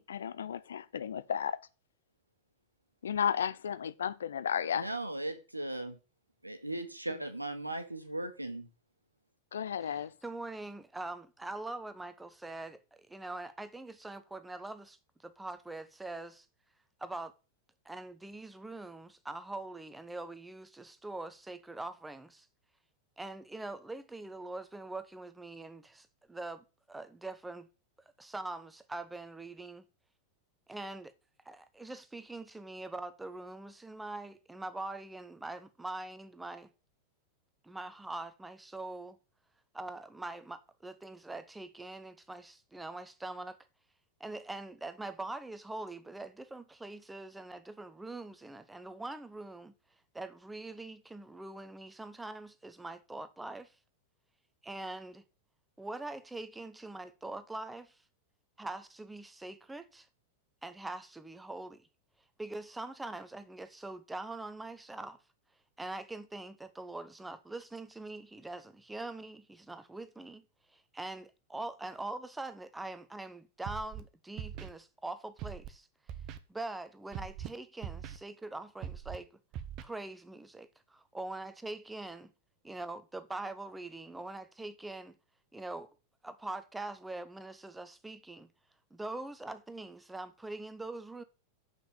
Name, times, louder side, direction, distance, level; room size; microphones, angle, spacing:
voice 1, 0.0-1.6 3.0-4.9 7.1-7.2 9.5-10.1, left 8 dB, 65° left, 0.6 m, -33 dB
voice 2, 4.7-6.0 6.4-8.7, right 2 dB, 85° right, 1.3 m, -37 dB
voice 3, 9.8-15.0 15.2-16.5 17.0-17.3 17.8-22.5 23.2-27.7 28.2-29.8 30.7-31.1 31.4-36.7 37.6-39.2 39.7-43.6 44.2-49.7 50.1-53.7 54.6-55.2 55.8-58.0 58.6-60.1 60.6-61.8 62.4-65.2 65.8-70.4 70.7-75.9 76.5-79.4 79.8-82.3 82.6-85.2 85.5-85.9 86.2-88.5 88.9-91.2, right 2 dB, 5° right, 0.9 m, -43 dB
Scratching (performance technique), 73.7-74.0 74.4-74.7 75.4-75.7 76.1-76.4 77.1-77.5 77.8-78.2 78.8-79.2 79.5-79.8, right 9 dB, 35° right, 0.9 m, -41 dB
6.7 x 5.8 x 6.7 m
figure-of-eight pair, 90°, 0 cm